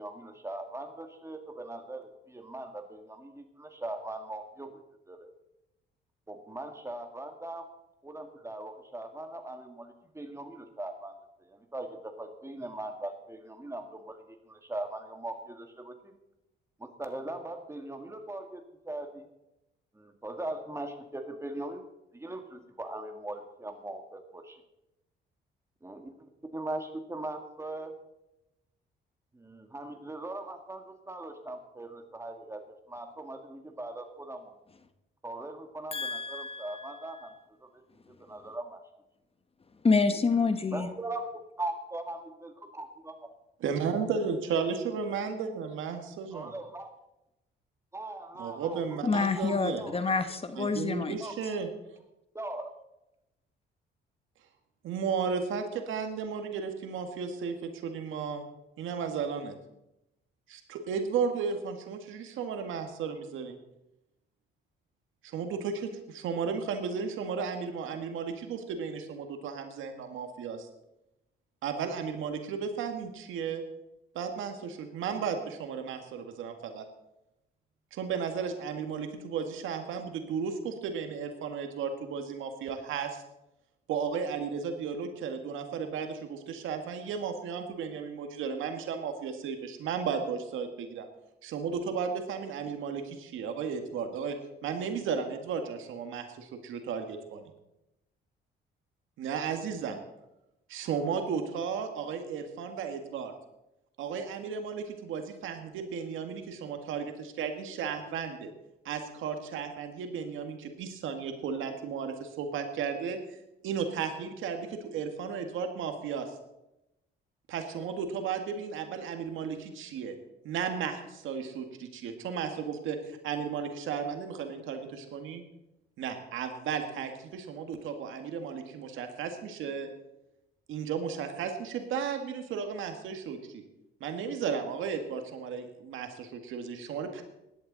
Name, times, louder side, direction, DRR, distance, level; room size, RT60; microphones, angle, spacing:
voice 1, 0.0-4.8 5.1-5.3 6.3-7.7 8.0-11.1 11.4-16.1 16.8-19.3 19.9-21.9 22.1-24.6 25.8-26.1 26.4-28.0 29.3-34.5 35.2-37.3 37.6-37.8 38.2-38.8 40.7-41.3 41.6-43.3 46.3-46.9 47.9-50.0 51.2-51.3 52.3-52.7, right 2 dB, 15° right, 5 dB, 2.1 m, -40 dB
voice 2, 35.9-37.0 39.8-40.9 49.0-51.2, left 4 dB, 30° left, 10 dB, 1.0 m, -28 dB
voice 3, 43.6-46.5 48.4-49.9 50.5-51.7 54.8-58.4 58.8-59.5 60.5-63.6 65.2-70.7 71.6-73.6 74.2-76.9 77.9-83.2 83.9-91.1 91.4-94.4 94.6-97.4 99.2-100.0 100.7-103.3 104.0-108.5 108.9-113.2 113.6-116.3 117.5-120.2 120.4-125.4 126.0-129.9 130.7-133.6 134.0-137.2, right 6 dB, 85° right, 6 dB, 1.9 m, -34 dB
16.5 x 11.0 x 4.1 m, 0.90 s
cardioid pair, 90°, 20 cm